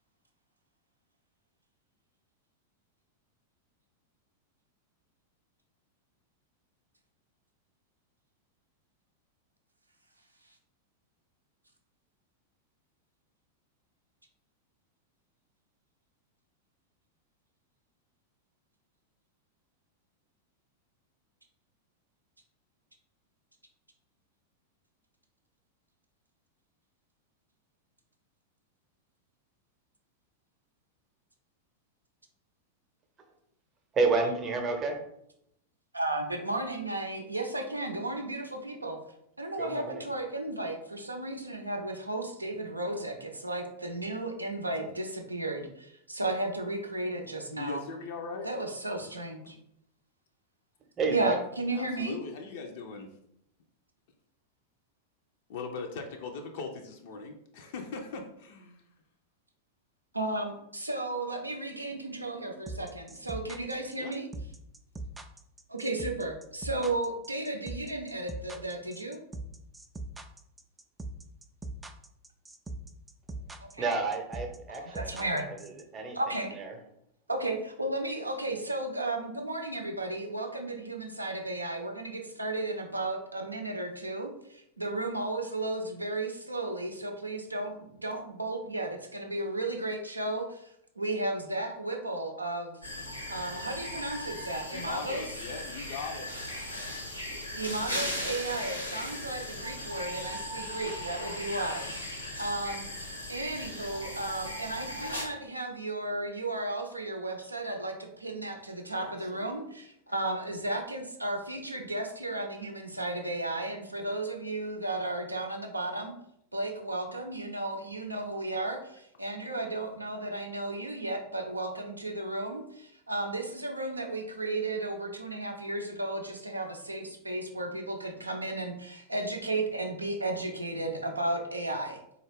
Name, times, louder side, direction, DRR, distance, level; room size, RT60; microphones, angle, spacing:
voice 1, 33.9-35.0 39.6-40.1 51.0-51.4 73.8-76.8, right 3 dB, 25° right, 3 dB, 0.7 m, -30 dB
voice 2, 35.9-39.0 39.4-47.8 48.4-49.6 51.1-52.2 60.1-64.3 65.7-69.2 73.7-73.8 74.7-75.4 76.1-76.5 77.3-90.6 91.0-92.8 93.3-95.2 97.5-101.9 102.4-102.9 103.3-116.1 116.5-132.0, right 2 dB, 85° right, 3 dB, 0.5 m, -34 dB
voice 3, 47.6-48.5 49.4-49.5 51.7-53.1 55.5-58.9 64.0-64.1 94.7-96.5 109.0-109.7, left 4 dB, 55° left, 3 dB, 0.4 m, -40 dB
sound 1, 62.7-75.8, right 2 dB, 10° right, 0.3 m, -40 dB
sound 2, 92.8-105.2, left 1 dB, 85° left, 0.8 m, -38 dB
3.9 x 2.3 x 3.3 m, 0.75 s
figure-of-eight pair, 90°, 0 cm